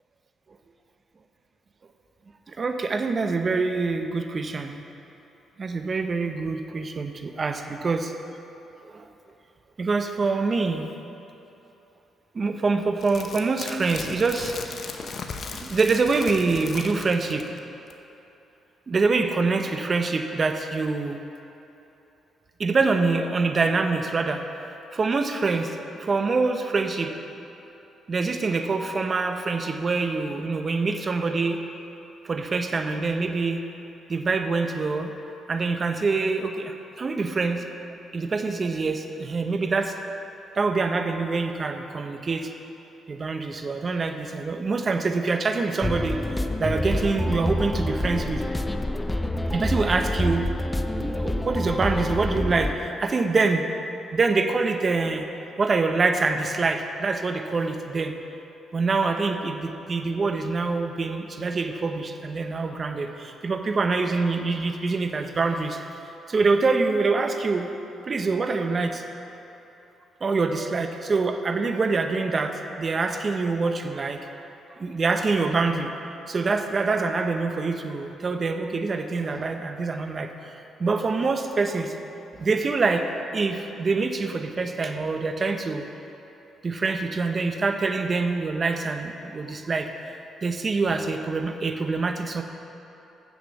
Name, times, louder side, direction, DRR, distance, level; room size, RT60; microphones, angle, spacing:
voice 1, 2.5-4.8 5.6-8.1 8.8-9.1 9.8-10.9 12.3-14.5 15.5-17.5 18.9-21.2 22.6-24.4 24.9-27.1 28.1-31.6 32.2-33.6 34.1-35.1 35.5-37.6 38.1-39.9 40.6-42.5 43.1-48.4 49.5-50.5 51.0-53.6 54.1-55.2 55.6-58.1 58.7-65.8 66.3-67.7 68.1-69.0 70.2-74.2 74.7-75.9 76.3-80.3 80.8-82.0 82.4-83.0 83.3-85.9 86.6-89.9 90.4-92.4, right 4 dB, 35° right, 6 dB, 0.7 m, -25 dB
sound 1, 13.0-17.6 17.9-18.0, left 4 dB, 50° left, 0.8 m, -37 dB
sound 2, 45.8-52.8, left 1 dB, 15° left, 0.4 m, -27 dB
7.4 x 7.0 x 7.3 m, 3.0 s
cardioid pair, 90°, 0 cm